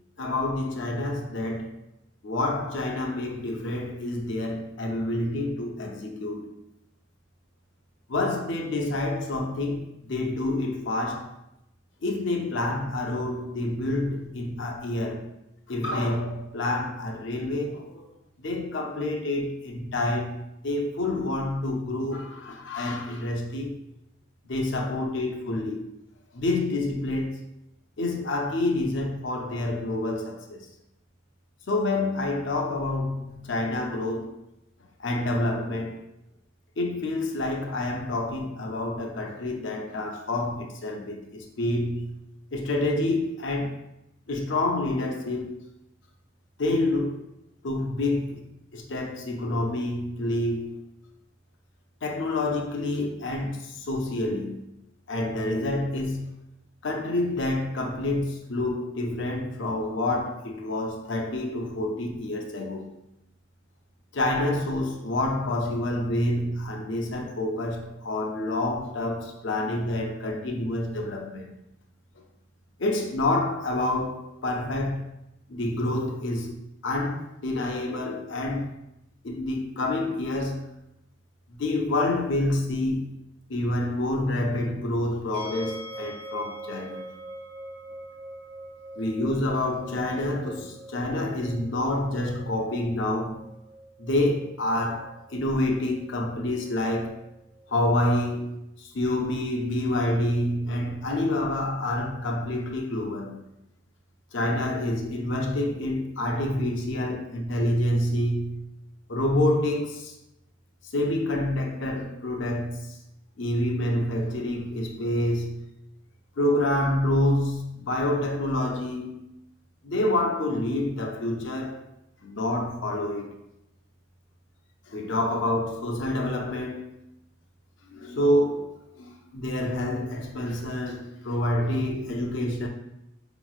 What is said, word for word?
about the China's that what China make different is their ability to execute. Once they decide something, they do it fast. If they plan a road, they build in a year. If they plan a railway, they complete it in time. They full want to grow an industry, they support it fully. This discipline is a key reason for their global success. So when I talk about China growth and development, it feels like I am talking about a country that transforms itself with speed, strategy, and strong leadership. They lo- took big steps economically, technologically, and socially, and the result is country that completes look different from what it was thirty to forty years ago. China shows what possible when a nation focused on long-term planning and continuous development. It's not about perfect, the growth is undeniable, and in the coming years, the world will see even more rapid growth progress and from China. We use about China, so China is not just copying now, they are innovating companies like Huawei, Xiaomi, B Y D, and Alibaba are completely global. China is investing in artificial intelligence, robotics, semiconductor products, E V manufacturing, space, program drones, biotechnology. They want to lead the future, not follow it. We talk about social development, so their health expansion, poverty, education,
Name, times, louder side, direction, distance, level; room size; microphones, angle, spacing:
voice 1, 0.2-1.7 2.2-6.5 8.1-11.3 12.0-15.3 15.7-18.1 18.4-23.8 24.5-25.9 26.3-27.4 28.0-30.7 31.7-34.4 35.0-36.0 36.8-42.2 42.5-43.8 44.3-45.6 46.6-47.2 47.6-48.5 48.7-50.8 52.0-54.7 55.1-56.3 56.8-63.0 64.1-71.6 72.8-75.1 75.5-78.7 79.2-80.6 81.5-83.1 83.5-87.1 89.0-93.4 94.0-97.2 97.7-103.5 104.3-108.7 109.1-110.1 110.8-113.0 113.4-115.7 116.4-119.2 119.8-121.8 122.2-123.3 124.9-127.0 127.9-128.7 129.0-132.7, left 1 dB, 70° left, 0.6 m, -28 dB
sound 1, 85.3-98.3, right 1 dB, 85° right, 1.1 m, -44 dB
4.5 x 3.0 x 2.3 m
head